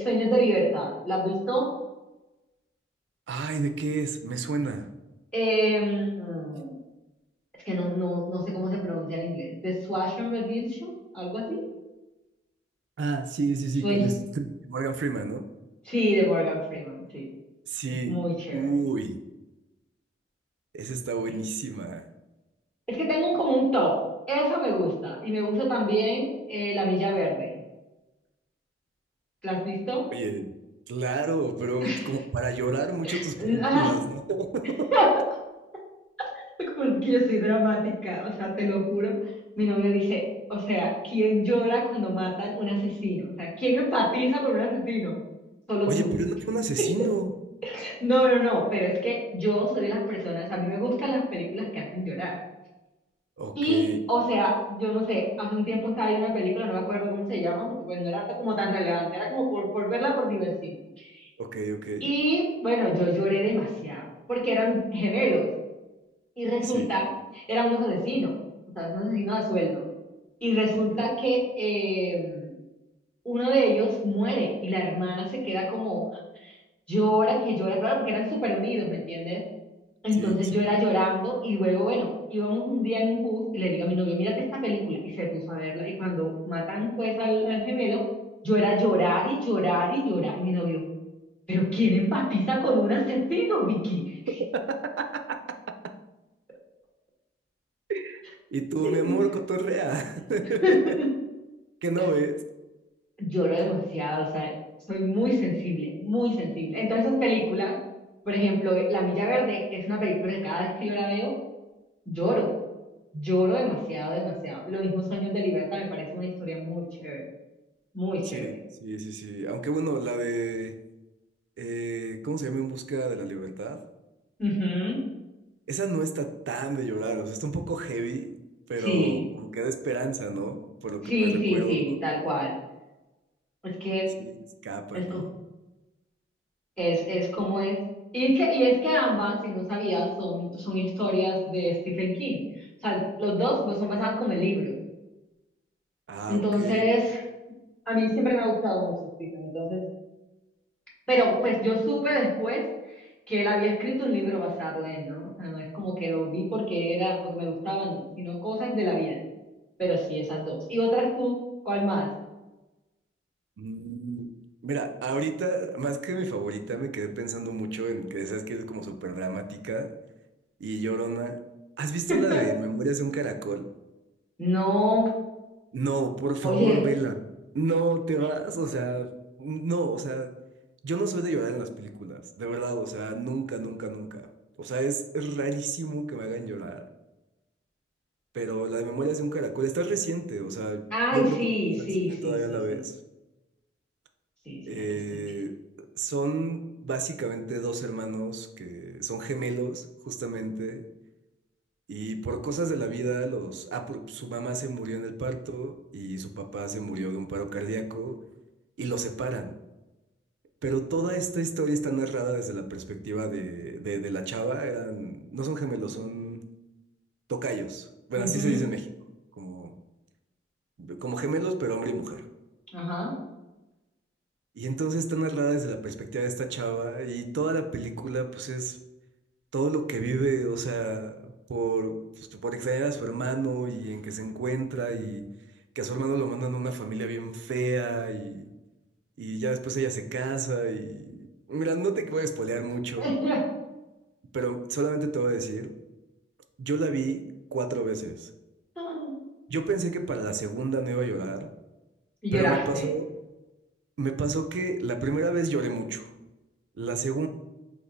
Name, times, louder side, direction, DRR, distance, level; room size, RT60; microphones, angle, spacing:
voice 1, 0.0-1.7 5.3-6.7 7.6-11.6 13.8-14.0 15.9-17.2 18.1-18.7 22.9-24.0 24.3-27.5 29.4-30.0 31.8-32.0 33.0-33.9 34.9-35.1 36.2-36.3 36.6-39.1 39.6-40.2 40.5-45.2 45.7-46.1 47.6-52.4 53.5-61.3 62.0-65.5 66.4-67.1 67.3-68.4 68.7-69.8 70.4-72.5 73.2-76.0 76.4-76.5 76.9-79.4 80.0-88.0 88.4-90.8 91.5-94.2 98.8-99.2 100.6-101.1 103.2-104.5 104.9-107.7 108.2-111.3 112.0-112.5 113.1-117.2 117.9-118.5 124.4-125.0 128.8-129.2 131.0-132.5 133.6-134.1 134.9-135.2 136.8-137.8 138.1-142.4 142.8-144.7 146.3-147.2 147.9-148.9 149.2-149.8 151.1-152.6 153.3-159.2 159.8-161.4 161.6-162.1 172.1-172.4 174.4-175.1 176.4-176.8 190.9-192.8 194.4-194.8 195.1-195.2 218.1-218.6 222.7-223.1 243.0-243.4 248.8-249.1 252.2-252.9, equal, 5° left, -4 dB, 1.5 m, -26 dB
voice 2, 3.3-4.9 13.0-15.4 17.7-18.2 18.5-19.2 20.7-22.0 30.1-30.5 30.9-34.9 45.9-47.3 53.4-54.0 61.4-62.1 66.6-66.9 71.0-71.1 80.2-80.4 94.5-95.4 97.9-101.0 101.8-102.4 118.2-120.7 121.6-123.8 125.7-128.4 128.7-132.0 134.2-134.4 134.6-135.3 146.1-146.8 163.6-164.3 164.6-169.9 170.6-171.4 171.8-173.7 175.7-177.2 177.5-179.1 179.4-180.3 180.8-184.3 184.6-186.8 188.3-190.8 191.1-191.4 191.8-191.9 192.2-192.9 194.7-195.5 196.0-200.8 201.9-208.2 208.8-209.6 210.6-216.5 217.3-218.9 219.4-219.7 220.8-222.3 224.6-228.8 229.5-235.2 235.8-238.5 239.2-243.2 244.3-245.7 246.6-247.3 247.5-248.3 249.5-251.5 252.3-253.1 254.0-256.1 256.8-257.3, right 3 dB, 85° right, 8 dB, 0.4 m, -30 dB
6.0 x 3.0 x 2.6 m, 1.0 s
head